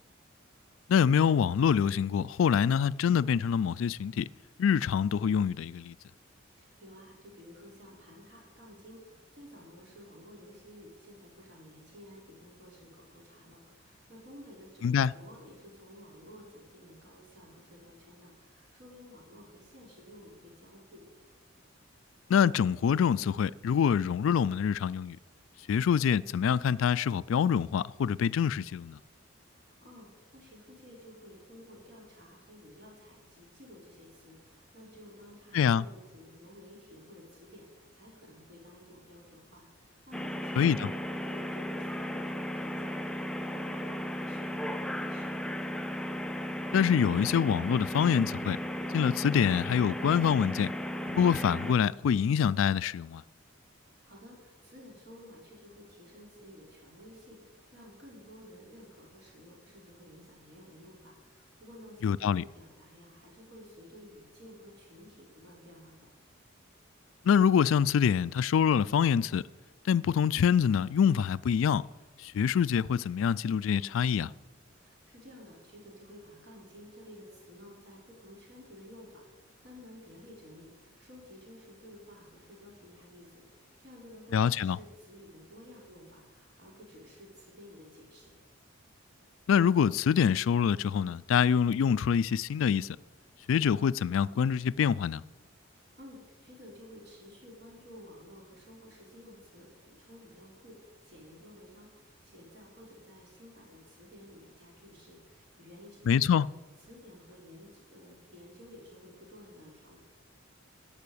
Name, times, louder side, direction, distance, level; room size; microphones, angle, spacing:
voice 1, 0.9-4.3 4.6-5.9 14.8-15.1 22.3-25.2 25.7-29.0 35.5-35.8 40.6-40.9 46.7-48.6 48.9-50.7 51.1-53.2 62.0-62.4 67.2-69.4 69.9-71.9 72.2-74.3 84.3-84.8 89.5-92.9 93.5-95.2 106.1-106.5, left 7 dB, 75° left, 0.3 m, -25 dB
voice 2, 6.6-21.0 29.5-45.5 53.8-66.1 74.8-88.3 95.7-106.4 106.8-110.0, left 1 dB, 55° right, 4.0 m, -53 dB
sound 1, 40.1-51.7, equal, 5° left, 0.4 m, -35 dB
13.0 x 5.7 x 8.5 m
head